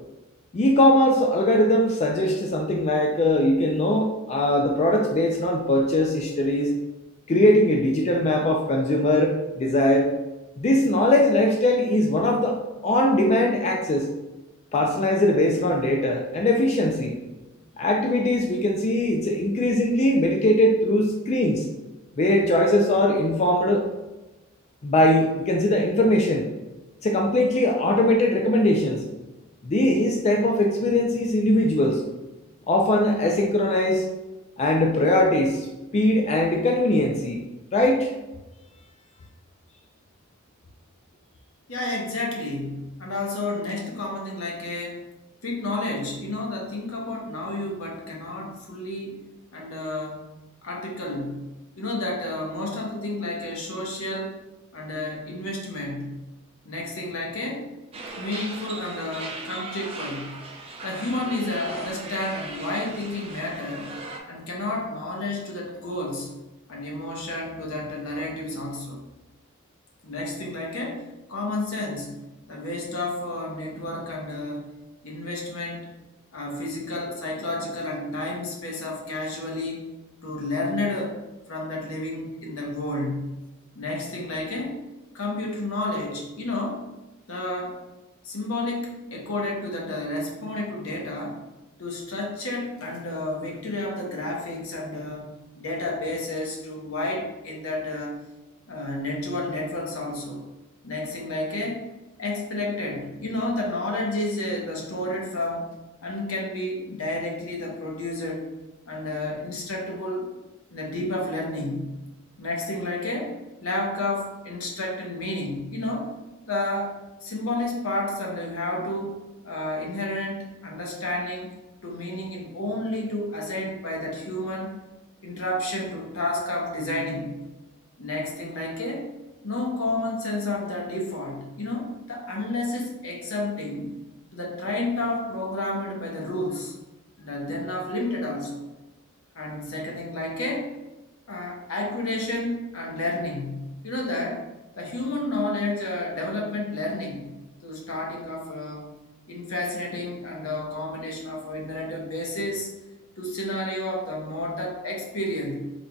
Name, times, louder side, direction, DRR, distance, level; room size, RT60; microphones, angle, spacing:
voice 1, 0.5-6.7 7.3-10.1 10.6-12.6 12.8-14.1 14.7-17.1 17.8-21.6 22.2-23.8 24.8-26.5 27.0-29.0 29.6-32.0 32.7-34.0 34.6-35.7 35.9-37.4 37.7-38.1, left 1 dB, 30° left, 1 dB, 0.4 m, -21 dB
voice 2, 41.7-45.0 45.4-49.2 49.5-50.2 50.6-51.5 51.8-54.4 54.7-56.2 56.6-57.7 58.2-60.4 60.8-63.9 64.3-66.3 66.7-69.0 70.0-71.0 71.3-72.1 72.5-74.7 75.0-75.8 76.3-79.9 80.2-81.2 81.5-83.4 83.7-84.8 85.1-86.8 87.3-87.8 88.2-91.4 91.8-98.2 98.7-100.4 100.8-101.8 102.2-105.7 106.0-108.4 108.9-110.3 110.7-112.0 112.4-113.4 113.6-116.1 116.5-119.2 119.4-121.6 121.8-124.7 125.2-127.3 128.0-129.1 129.4-133.9 134.3-136.7 137.2-138.6 139.3-140.7 141.3-144.4 144.8-147.3 147.6-148.9 149.3-152.7 153.2-155.5, left 2 dB, 80° left, -1 dB, 0.9 m, -30 dB
sound 1, 57.9-64.2, right 2 dB, 30° right, 0.5 m, -38 dB
3.9 x 3.5 x 2.2 m, 1.0 s
head